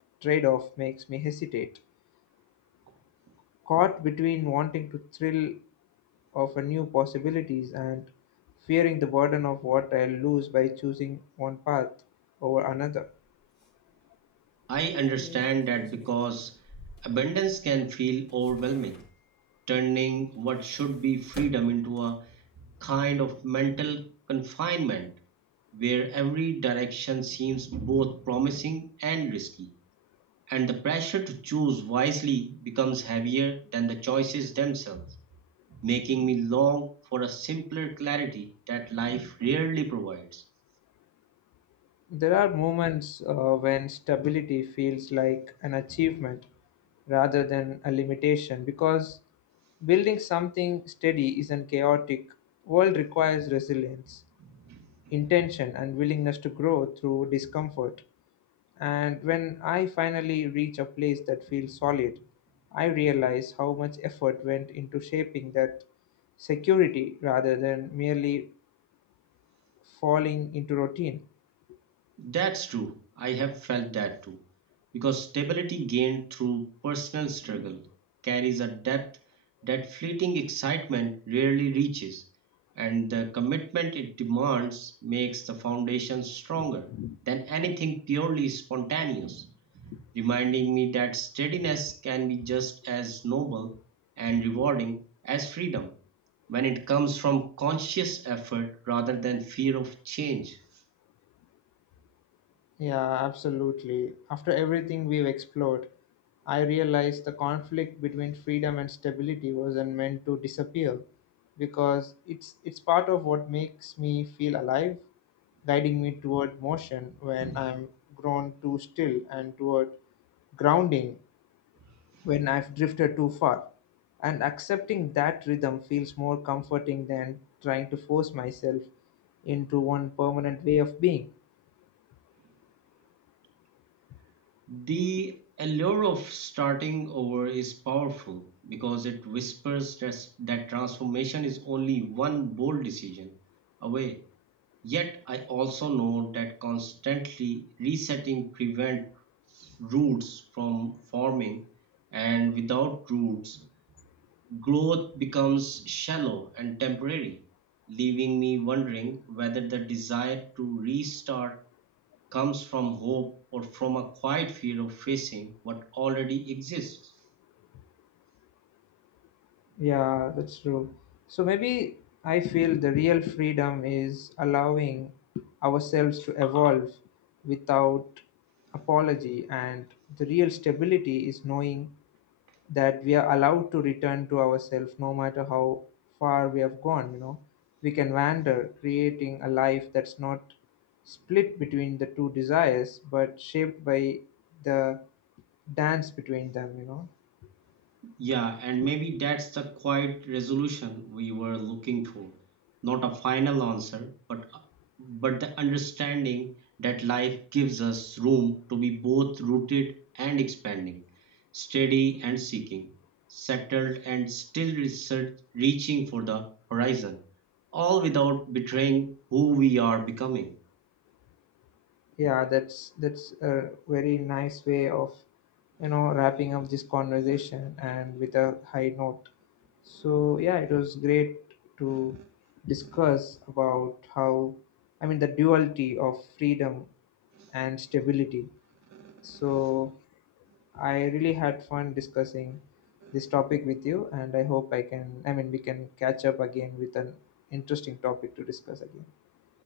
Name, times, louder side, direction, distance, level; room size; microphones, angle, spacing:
voice 1, 0.2-1.7 3.7-5.6 6.3-8.1 8.7-11.9 12.4-13.1 42.1-46.4 47.1-49.2 49.8-52.3 52.7-54.2 55.1-58.0 58.8-62.2 62.7-65.8 66.4-68.5 70.0-71.2 86.6-86.7 87.0-87.1 102.8-105.9 106.5-111.0 111.6-115.0 115.6-117.9 118.2-120.0 120.6-121.2 122.2-123.7 124.2-128.9 129.4-131.3 169.8-170.9 171.3-172.0 172.2-176.9 177.4-178.1 178.7-179.9 180.2-181.9 182.7-185.9 186.2-187.4 187.8-190.4 191.1-194.2 194.6-195.0 195.7-197.1 198.8-198.9 222.2-225.2 225.8-229.2 229.9-231.4 231.8-232.2 232.6-234.6 235.0-236.8 237.5-238.5 239.2-239.9 240.7-242.6 243.1-247.1 247.5-249.1, left 13 dB, 80° left, 0.7 m, -27 dB
sound 1, 13.0-13.2 13.6-13.7 14.6-17.7 18.1-19.4 20.2-22.4 22.7-22.8, left 2 dB, 35° left, 4.2 m, -47 dB
voice 2, 14.7-16.5 17.0-19.0 19.7-22.3 22.8-25.1 25.7-29.7 30.5-35.1 35.8-40.4 54.7-55.1 72.2-74.4 74.9-77.8 78.2-79.1 79.6-82.2 82.8-86.9 87.2-89.5 89.7-93.7 94.2-95.9 96.5-100.6 117.4-117.7 134.7-143.3 143.8-144.2 144.8-149.1 149.5-151.6 152.1-153.6 154.5-157.4 157.9-161.6 162.3-167.1 198.0-202.3 202.8-204.5 205.0-206.5 206.8-211.0 211.5-212.9 213.3-217.2 217.7-220.5 227.3-227.4 231.9-232.0 238.9-239.6 243.0-243.1, right 7 dB, 65° right, 2.3 m, -29 dB
18.0 x 7.3 x 2.7 m
cardioid pair, 90°, 30 cm